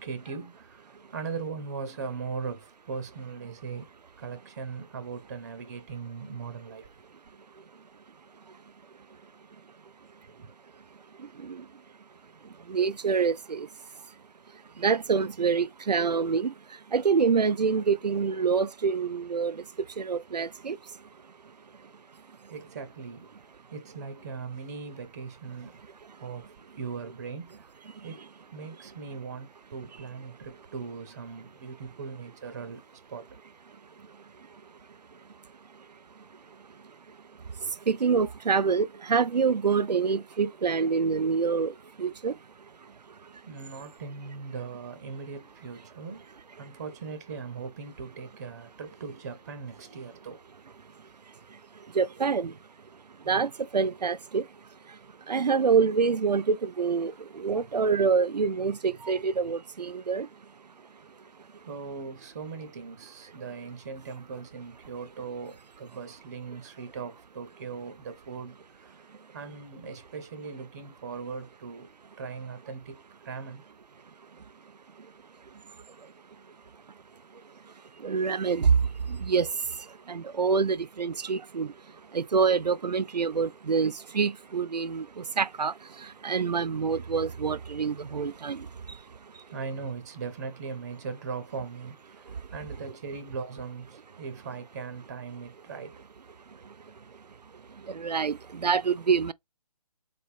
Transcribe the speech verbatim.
creative. Another one was a more of personal essay collection about uh, navigating modern life. Nature essays. That sounds very calming. I can imagine getting lost in the description of landscapes. Exactly. It's like a mini vacation of your brain. It makes me want to plan a trip to some beautiful natural spot. Speaking of travel, have you got any trip planned in the near future? Not in the immediate future. Unfortunately, I'm hoping to take a trip to Japan next year though. Japan. That's a fantastic. I have always wanted to go. What are uh, you most excited about seeing there? Oh, so many things. The ancient temples in Kyoto, the bustling street of Tokyo, the food. I'm especially looking forward to trying authentic ramen. Ramen. Yes, and all the different street food. I saw a documentary about the street food in Osaka, and my mouth was watering the whole time. I know it's definitely a major draw for me. And the cherry blossoms, if I can time it right. Right, that would be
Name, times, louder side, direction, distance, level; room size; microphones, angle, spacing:
voice 1, 0.0-3.9 4.2-6.9 10.4-10.5 22.5-23.3 23.7-25.8 26.2-27.5 28.0-28.2 28.5-32.8 33.1-33.3 43.5-46.3 46.6-50.4 53.2-53.5 61.6-68.6 69.3-71.9 72.2-73.6 89.5-92.2 92.5-96.0, right 5 dB, 25° right, 0.5 m, -39 dB
voice 2, 12.7-13.7 14.8-16.5 16.9-19.6 20.0-20.8 37.9-42.3 51.9-52.5 53.3-54.4 55.3-60.3 78.0-78.7 79.1-79.5 80.1-81.7 82.1-85.7 86.2-88.7 97.9-99.3, right 5 dB, 85° right, 0.4 m, -26 dB
3.9 x 3.3 x 2.6 m
figure-of-eight pair, 145°, 21 cm